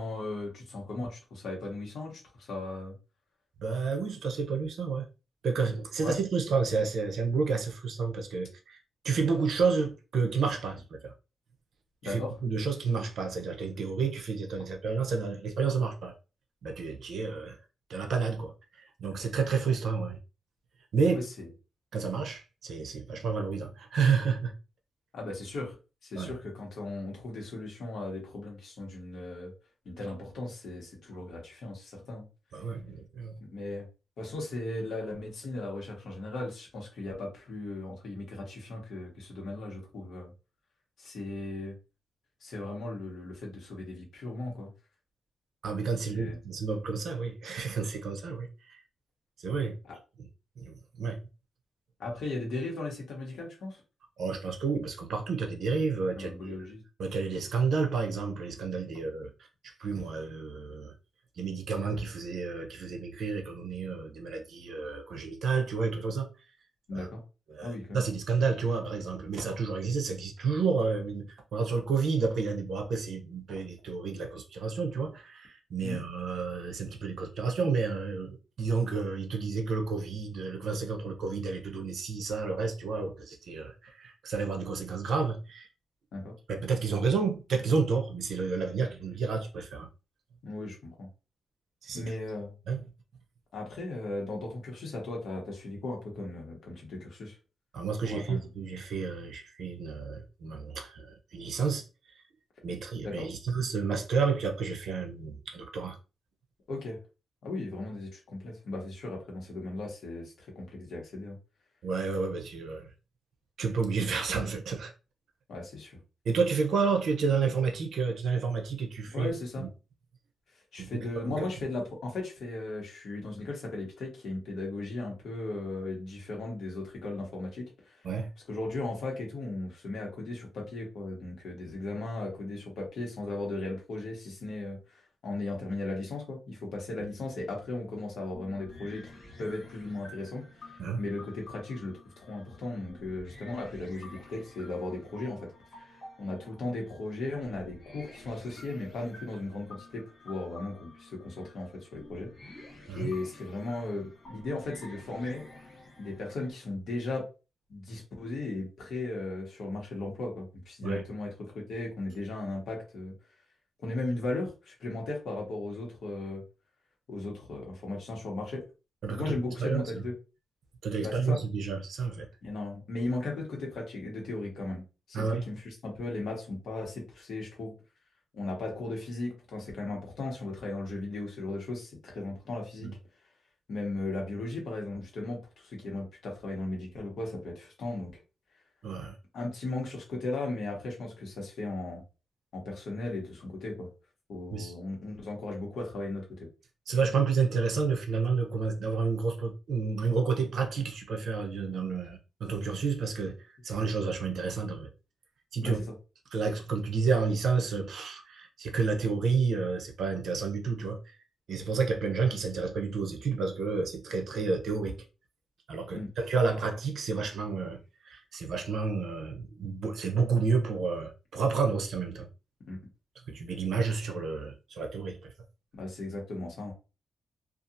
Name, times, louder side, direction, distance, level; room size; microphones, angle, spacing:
voice 1, 0.0-2.9 6.0-6.2 12.0-12.3 21.1-21.2 25.1-25.8 26.0-29.5 29.8-32.3 33.5-33.9 34.2-40.3 41.0-41.7 42.4-44.7 46.1-46.4 49.9-50.0 52.0-53.8 56.1-56.8 66.9-67.2 67.6-68.0 75.8-76.0 86.1-86.3 90.4-91.1 91.9-92.5 93.5-97.3 98.0-98.5 103.0-103.3 106.7-107.0 107.4-111.4 115.5-116.0 119.1-119.6 120.7-128.0 128.5-134.8 135.2-139.1 139.4-145.4 145.8-152.3 152.9-155.5 156.0-157.3 157.7-163.1 163.8-166.4 167.1-168.6 169.1-170.1 171.0-171.4 172.4-174.8 175.1-177.7 178.3-182.9 183.7-188.1 189.3-192.0 192.5-193.9 194.3-196.5 205.6-205.7 215.9-216.1 222.7-222.8 225.7-226.7, left 2 dB, 75° left, 1.1 m, -37 dB
voice 2, 3.6-5.1 5.4-8.8 9.0-11.1 12.0-16.1 16.6-17.6 17.9-20.2 20.9-21.2 21.9-24.5 26.1-26.3 32.5-33.3 45.6-48.8 49.4-49.8 50.2-50.3 50.6-51.2 54.2-56.6 57.0-59.3 59.6-60.9 61.4-66.3 66.9-67.1 67.5-85.7 86.5-89.9 91.8-92.1 92.7-92.8 97.7-101.8 102.6-106.0 111.8-112.9 113.6-114.9 116.3-119.3 119.6-119.7 120.8-121.5 128.0-128.3 140.8-141.0 152.9-153.1 160.8-161.0 169.0-169.3 169.6-170.0 170.8-172.3 175.1-175.4 182.8-182.9 188.8-189.2 194.5-194.7 196.9-204.9 205.5-205.8 206.3-211.0 211.5-215.0 215.7-217.8 218.0-222.3 223.3-225.3, right 5 dB, 70° right, 0.6 m, -30 dB
sound 1, 138.3-156.5, left 2 dB, 45° left, 1.3 m, -50 dB
2.8 x 2.4 x 2.5 m
wide cardioid pair, 150°, 0 cm